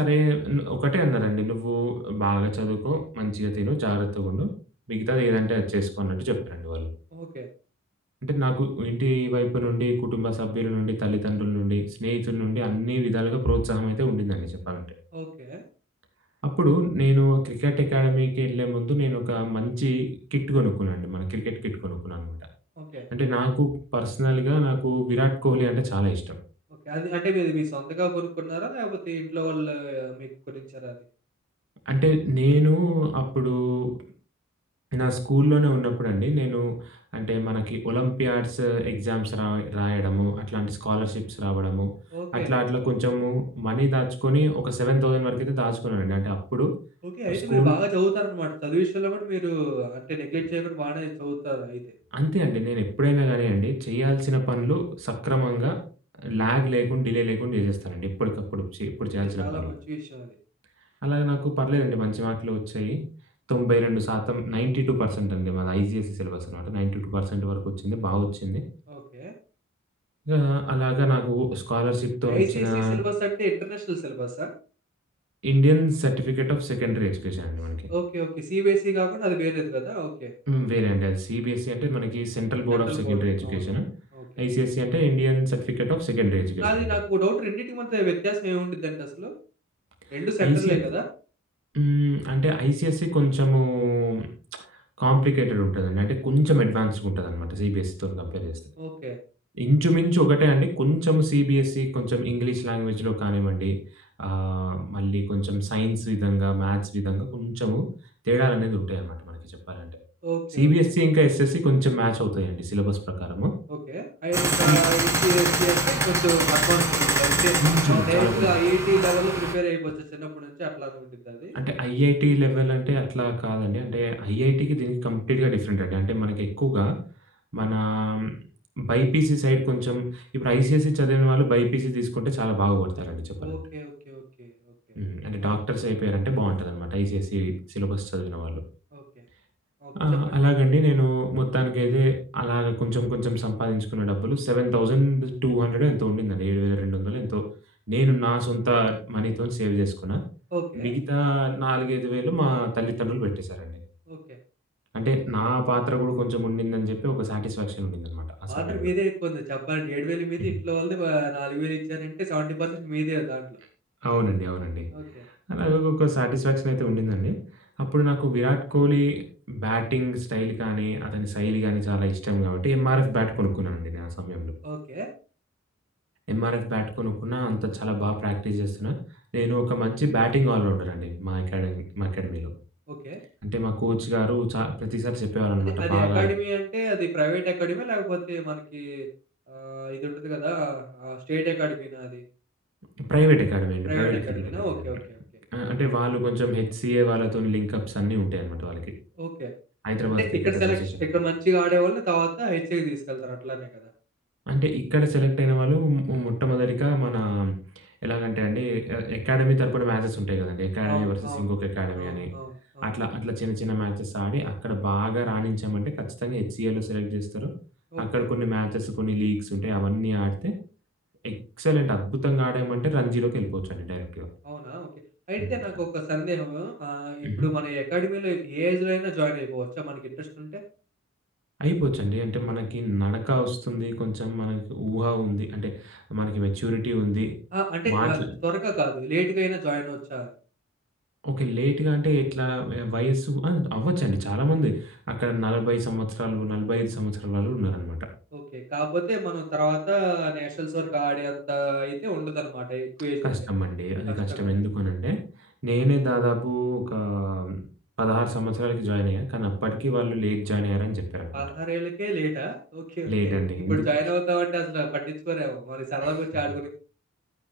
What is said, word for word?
సరే న్ ఒకటే అన్నారండి. "నువ్వు బాగా చదువుకో, మంచిగా తిను, జాగ్రత్తగుండు. మిగతాది ఏదంటే అది చేసుకో" అన్నట్టు చెప్పారండి వాళ్ళు. ఓకే. అంటే నాకు ఇంటి వైపు నుండి, కుటుంబ సభ్యుల నుండి, తల్లిదండ్రుల నుండి, స్నేహితుల నుండి అన్ని విధాలుగా ప్రోత్సాహం అయితే ఉండిందండి చెప్పాలంటే. ఓకే. అప్పుడు నేను క్రికెట్ అకాడమీకెళ్ళే ముందు నేనొక మంచి కిట్ కొనుక్కున్నానండి. మన క్రికెట్ కిట్ కొనుక్కున్నాననమాట. ఓకే. అంటే నాకు పర్సనల్‌గా నాకు 'విరాట్ కోహ్లీ' అంటే చాలా ఇష్టం. ఓకే. అది అంటే మీది మీ సొంతగా కొనుక్కున్నారా? లేపోతే ఇంట్లో వాళ్ళు మీకు కొనిచ్చారా అది? అంటే నేను అప్పుడు నా స్కూల్లోనే ఉన్నప్పుడండి నేను అంటే మనకి ఒలింపియాడ్స్ ఎగ్జామ్స్ రా రాయడము, అట్లాంటి స్కాలర్‌షిప్స్ రావడము, ఓకే. అట్లా అట్లా కొంచెము మనీ దాచుకొని ఒక ఏడు వేల వరకైతే దాచుకున్నానండి. అంటే అప్పుడు ఓకే. అయితే మీరు స్కూల్ బాగా చదువుతారనమాట. చదువు విషయంలో కూడా మీరు అంటే నెగ్లెక్ట్ చేయకుండా బానే చదువుతారు అయితే. అంతే అండి. నేనెప్పుడైనా గానియండి, చేయాల్సిన పనులు సక్రమంగా లాగ్ లేకుండా, డిలే లేకుండా చేసేస్తానండి. ఎప్పటికప్పుడు చే ఎప్పుడు ఓకే. చేయాల్సిన చాలా పనులు. మంచి విషయం అది. అలాగ నాకు పర్లేదండి మంచి మార్కులే వచ్చాయి. తొంభై రెండు శాతం తొంభై రెండు శాతం అండి మాది ఐసీఎస్‌ఈ సిలబస్ అనమాట. తొంభై రెండు శాతం వరకొచ్చింది. బాగొచ్చింది. ఓకే. ఇగ అలాగా నాకు స్కాలర్‌షిప్‌తో వచ్చిన ఐసీసీ సిలబస్ అంటే international సిలబసా? Indian certificate of secondary education అండి మనకి. ఓకే. ఓకే. సీబీఎస్ఈ కాకుండా అది వేరేది కదా! ఓకే. హ్మ్. వేరే అండి. అది సీబీఎస్‌ఈ అంటే మనకి central board of central board. Secondary అవును. ఎడ్యుకేషన్. ఓకే. ఐసీఎస్‌ఈ అంటే Indian certificate of secondary education నాది అండి. నాకు డౌట్ రెండిటికి మధ్య వ్యత్యాసం ఏముండిద్దండి అసలు? రెండు సెంట్రలే ఐసీఎస్ కదా! హ్మ్. అంటే ఐసీఎస్‌ఈ కొంచెము కాంప్లికేటెడ్ ఉంటదండి. అంటే కొంచెం అడ్వాన్స్‌గా ఉంటదనమాట సీబీఎస్‌ఈతోని కంపేర్ చేస్తే. ఓకే. ఇంచుమించు ఒకటే అండి. కొంచెం సీబీఎస్‌ఈ కొంచెం ఇంగ్లీష్ లాంగ్వేజ్‌లో కానివ్వండి, ఆహ్, మళ్ళీ కొంచెం సైన్స్ విధంగా, మ్యాథ్స్ విధంగా కొంచెము తేడాలనేది ఉంటాయన్నమాట మనకి చెప్పాలంటే. ఓకే. ఓకే. సీబీఎస్‌ఈ ఇంకా ఎస్ఎస్‌ఈ కొంచెం మ్యాచ్ అవుతాయండి సిలబస్ ప్రకారము. ఓకే. అయి ఇంకా ఐసీఎస్‌ఈ అంటే కొంచెం అడ్వాన్స్ ఉండిద్ది. అంటే కొంచెం మనం చాలా డైరెక్ట్‌గా కొంచెం. ఐఐటీ లెవెల్‌లో ప్రిపేర్ అయిపోవచ్చు చిన్నప్పటి నుంచి అట్లానే ఉండిద్దా అది? అంటే ఐఐటీ లెవెల్ అంటే అట్లా కాదండి. అంటే ఐఐటీకి దీనికి కంప్లీట్‌గా డిఫరెంట్ అండి. అంటే మనకి ఎక్కువగా మన బైపీసీ సైడ్ కొంచెం ఇప్పుడు ఐసీఎస్‌ఈ చదివిన వాళ్ళు బైపీసీ తీసుకుంటే చాలా బాగా కొడతారండి చెప్పాలంటే. ఓకే. ఓకే. ఓకే. ఓకే. హ్మ్. అంటే డాక్టర్స్ అయిపోయారంటే బావుంటదనమాట ఐసీఎస్‌ఈ సిలబస్ చదివిన వాళ్ళు. ఓకే. ఓకే. ఆ! చెప్పండి. అలాగండి నేను మొత్తానికైతే అలాగ కొంచెం కొంచెం సంపాదించుకున్న డబ్బులు ఏడు వేల రెండు వందలు ఎంతో ఉండిందండి. ఏడు వేల రెండు వందలు ఎంతో నేను నా సొంత మనీతోని సేవ్ చేసుకున్నా. ఓకే. మిగతా నాలుగు, ఐదు వేలు మా తల్లిదండ్రులు పెట్టేసారండి. ఓకే. అంటే నా పాత్ర గూడా కొంచెం ఉండిందని చెప్పి ఒక సాటిస్ఫాక్షన్ ఉండిందనమాట ఆ పాత్ర సమయంలో. మీదే ఎక్కువుంది చెప్పాలంటే. ఏడు వేలు మీది, హ్మ్. ఇంట్లో వాళ్ళది ఆహ్, నాలుగు వేలు ఇచ్చారంటే డెబ్బై శాతం మీదే దాంట్లో. అవునండి. అవునండి. ఓకే. అలాగ ఒక సాటిస్ఫాక్షన్ అయితే ఉండిందండి. అప్పుడు నాకు 'విరాట్ కోహ్లీ' బ్యాటింగ్ స్టైల్ కానీ, అతని శైలి గాని చాలా ఇష్టం కాబట్టి ఎంఆర్ఎఫ్ బ్యాట్ కొనుక్కున్నానండి నేను ఆ సమయంలో. ఓకే. ఎంఆర్ఎఫ్ బ్యాట్ కొనుక్కున్నా. అంత చాలా బా ప్రాక్టీస్ చేస్తున్నా. నేను ఒక మంచి బ్యాటింగ్ ఆల్ రౌండర్ అండి మా అకాడమీ మా అకాడమీలో. ఓకే. అంటే మా కోచ్ గారు చ ప్రతిసారి అది చెప్పేవారనమాట అది బాగా అకాడమీ అంటే అది ప్రైవేట్ అకాడమీయా? లేకపోతే మనకి ఆహ్, ఇది ఉంటది కదా! ఆహ్, స్టేట్ అకాడమీనా అది? ప్రైవేట్ అకాడమీ అండి. Private private cricket అకాడమీనా? Academy okay. అనమాట. ఓకే. ఓకే. ఆ! అంటే వాళ్ళు కొంచెం హెచ్‌సీఏ వాళ్ళతోని లింకప్స్ అన్నీ ఉంటాయన్నమాట వాళ్ళకి. ఓకే. అంటే హైదరాబాద్ ఇక్కడ క్రికెట్ సెలెక్ట్ అసోసియేషన్. ఇక్కడ మంచిగా ఆడేవాళ్ళని తర్వాత హెచ్‌ఐకి తీసుకెళ్తారు అట్లానే కదా! అంటే ఇక్కడ సెలెక్ట్ అయిన వాళ్ళు మొ మొట్టమొదటిగా మన ఎలాగంటే అండి ఎ అకాడమీ తరపున మ్యాచెస్ ఉంటాయి గదండీ. అకాడమీ అవును. వర్సెస్ అవును. ఇంకొక అకాడమీ అవును. అని. అవును. అవును. అట్లా, అట్లా చిన్న చిన్న మ్యాచెస్ ఆడి అక్కడ బాగా రాణించామంటే ఖచ్చితంగా హెచ్‌సీఏలో సెలెక్ట్ జేస్తారు. అక్కడ ఓకే. కొన్ని మ్యాచెస్, కొన్ని లీగ్స్ ఉంటాయి. అవన్నీ ఆడితే ఎక్సలెంట్ అద్భుతంగా ఆడామంటే రంజీలోకెళ్ళిపోవచ్చండి డైరెక్ట్‌గా. అవునా? ఓకే. అయితే హ్మ్. నాకొక సందేహము. ఆహ్, హుహు. ఇప్పుడు మన అకాడమీలో ఏ ఏజ్‌లో అయినా జాయిన్ అయిపోవచ్చా మనకి ఇంట్రెస్ట్ ఉంటే? అయిపోవచ్చండి. అంటే మనకి నడక వస్తుంది. కొంచెం మనకి ఊహ ఉంది. అంటే మనకి మెచ్యూరిటీ ఉంది. ఆ! అంటే ఆహ్, మాట్లా త్వరగా కాదు. లేట్‌గా అయినా జాయిన్ అవ్వచ్చా? ఓకే. లేట్‌గా అంటే ఎట్లా వ వయస్సు ఆ! అవ్వచ్చండి. చాలామంది అక్కడ నలభై సంవత్సరాలు, నలభై ఐదు సంవత్సరాల వాళ్ళు ఉన్నారనమాట. ఓకే. కాపోతే మనం తర్వాత నేషనల్స్ వరకు ఆడేంత అయితే ఉండదనమాట. ఎక్కువ ఏజ్ ఉంటే. కష్టమండి. అది కష్టం. కష్టమేనా? ఎందుకనంటే, నేనే దాదాపు ఒక పదహారు సంవత్సరాలకి జాయిన్ అయ్యా. కానీ అప్పటికి వాళ్ళు లేట్ జాయిన్ అయ్యారని చెప్పారనమాట. పదహారు ఏళ్ళకే లేటా? ఓకే. ఓకే. లేట్ అండి. ఇప్పుడు ఎందుకు జాయిన్ అవుతామంటే అసలు పట్టించుకోరేమో. మనకి సరదాగా వచ్చి ఆడుకుని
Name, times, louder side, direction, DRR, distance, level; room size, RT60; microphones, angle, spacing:
voice 1, 0.0-4.5 4.9-6.9 8.2-14.9 16.4-22.4 23.1-26.3 31.9-34.0 34.9-41.9 42.3-46.8 47.3-47.7 52.1-55.8 56.2-59.7 61.0-63.1 63.5-68.6 70.3-73.0 75.4-77.8 80.5-83.9 84.4-86.9 90.4-90.8 91.7-94.3 95.0-98.5 99.6-103.8 104.2-107.9 108.2-109.9 110.6-113.5 114.6-114.8 117.6-118.6 121.5-127.0 127.5-128.4 128.8-133.6 135.0-138.6 139.9-147.4 147.9-150.2 150.7-153.8 154.9-158.9 164.0-164.9 165.5-167.4 167.8-174.5 176.3-179.0 179.3-182.5 183.4-186.3 193.0-194.9 195.5-198.8 199.8-200.2 200.6-200.7 204.5-207.6 208.0-212.3 212.8-217.5 218.0-220.5 221.2-224.3 225.4-225.5 227.2-227.5 231.6-237.4 237.9-238.3 241.2-248.0 253.2-255.2 255.6-257.7 258.0-261.4 263.1-263.8, right 1 dB, 80° right, 4 dB, 2.6 m, -24 dB
voice 2, 7.1-7.5 15.1-15.6 22.8-23.0 26.9-30.9 42.1-42.5 47.2-51.8 59.0-60.3 68.9-69.3 72.3-74.5 77.9-80.3 82.7-83.2 83.4-83.6 84.1-84.2 86.6-89.3 90.1-91.0 98.8-99.2 110.2-110.7 113.7-117.6 117.9-121.6 133.4-134.5 135.4-135.6 138.9-139.0 139.8-139.9 150.5-150.9 154.1-154.2 158.5-163.6 164.9-165.2 174.6-175.1 182.9-183.2 185.6-189.1 189.5-192.2 193.9-195.2 199.2-199.5 200.0-203.9 210.8-211.5 211.9-212.9 217.9-218.2 224.4-224.9 225.3-230.6 237.5-240.3 248.3-253.3 254.1-254.6 261.3-263.4 263.7-266.7, right 2 dB, 40° right, 2 dB, 1.7 m, -28 dB
sound 1, 114.3-119.5, right 2 dB, 15° right, 1.5 m, -24 dB
12.5 x 9.0 x 3.6 m, 0.34 s
head